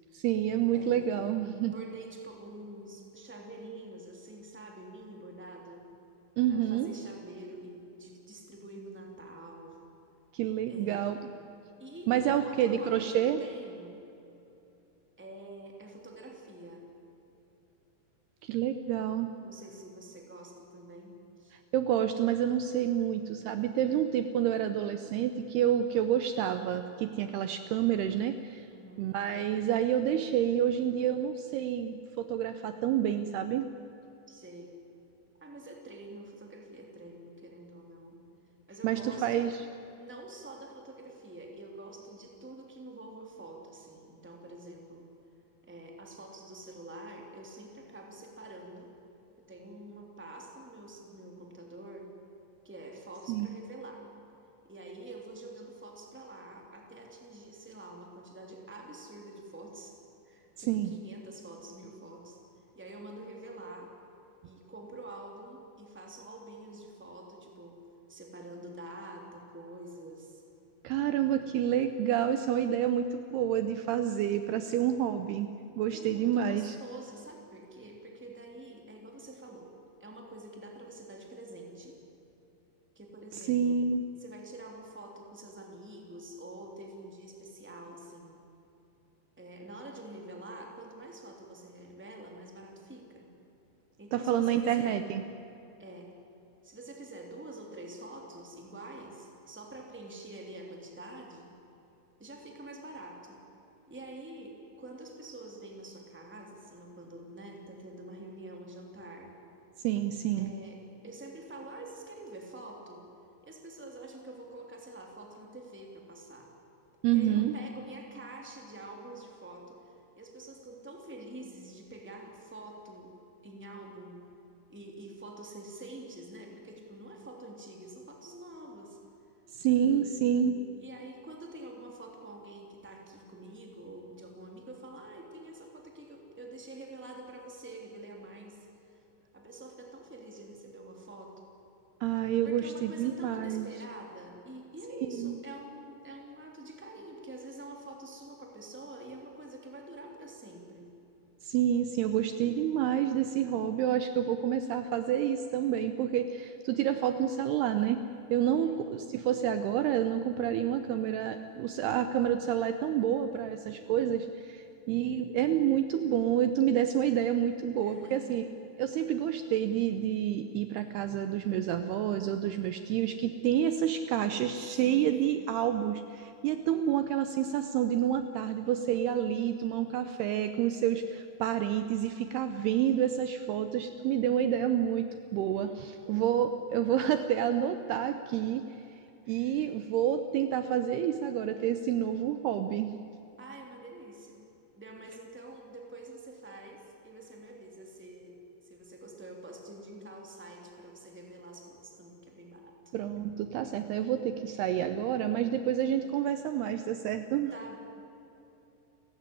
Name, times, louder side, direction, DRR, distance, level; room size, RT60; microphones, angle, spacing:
voice 1, 0.1-1.7 6.4-6.9 10.3-11.2 12.1-13.4 18.4-19.3 21.7-28.7 29.0-33.7 38.8-39.7 53.3-53.5 60.7-60.9 70.8-75.5 75.8-76.8 83.5-84.0 94.1-95.2 109.8-110.5 117.0-117.5 129.5-130.6 142.0-143.7 145.2-145.4 151.4-158.0 158.3-168.4 168.8-185.1 185.3-188.7 189.3-192.9 202.9-207.5, right 10 dB, 75° right, 9 dB, 2.6 m, -29 dB
voice 2, 0.7-1.3 1.6-5.8 6.5-9.8 10.7-11.5 11.8-14.0 15.2-16.9 19.4-21.6 28.7-29.2 34.3-34.8 35.4-38.2 38.7-39.5 40.0-45.1 45.6-48.9 49.4-52.1 52.6-54.1 54.6-59.9 60.2-62.4 62.7-63.9 64.4-67.8 68.1-70.4 71.1-71.8 75.9-79.7 80.0-82.0 82.9-83.8 84.2-88.4 89.4-93.3 94.0-95.0 95.8-96.1 96.6-101.5 102.2-103.4 103.9-109.3 110.4-113.1 113.4-116.5 117.1-123.2 123.4-124.3 124.7-129.0 129.8-139.0 139.3-141.4 142.4-150.9 158.4-158.7 167.8-168.5 174.8-175.2 185.6-186.2 189.2-189.6 193.4-194.5 194.8-202.9 203.9-204.1 207.5-207.8, right 2 dB, 5° right, 1 dB, 2.3 m, -47 dB
29.5 x 15.5 x 9.9 m, 2.9 s
omnidirectional pair, 5.1 m